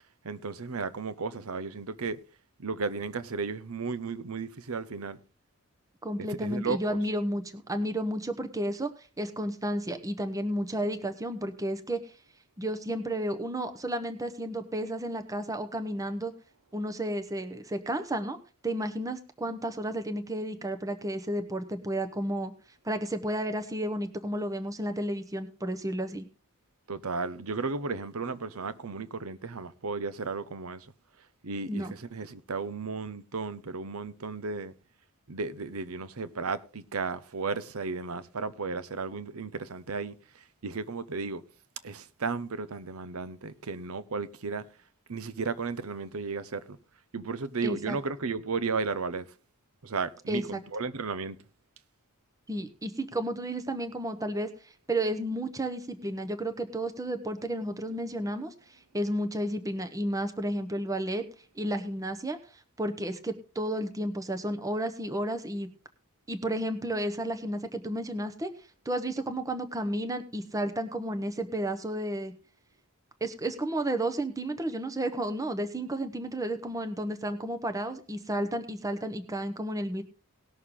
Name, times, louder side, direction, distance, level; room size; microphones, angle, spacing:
voice 1, 0.2-2.2 2.6-5.2 6.2-7.0 26.9-30.9 31.4-34.7 35.3-41.4 41.8-44.6 45.1-46.8 47.1-49.2 49.8-51.4, right 4 dB, 70° right, 0.8 m, -34 dB
voice 2, 6.0-8.9 9.2-12.0 12.6-16.3 16.7-18.4 18.6-22.5 22.8-26.3 31.7-31.9 47.6-48.0 50.3-50.6 52.5-58.5 58.9-61.2 61.6-62.4 62.8-65.7 66.3-68.5 68.8-72.3 73.2-80.0, right 1 dB, 15° right, 0.9 m, -32 dB
19.0 x 6.5 x 3.7 m
head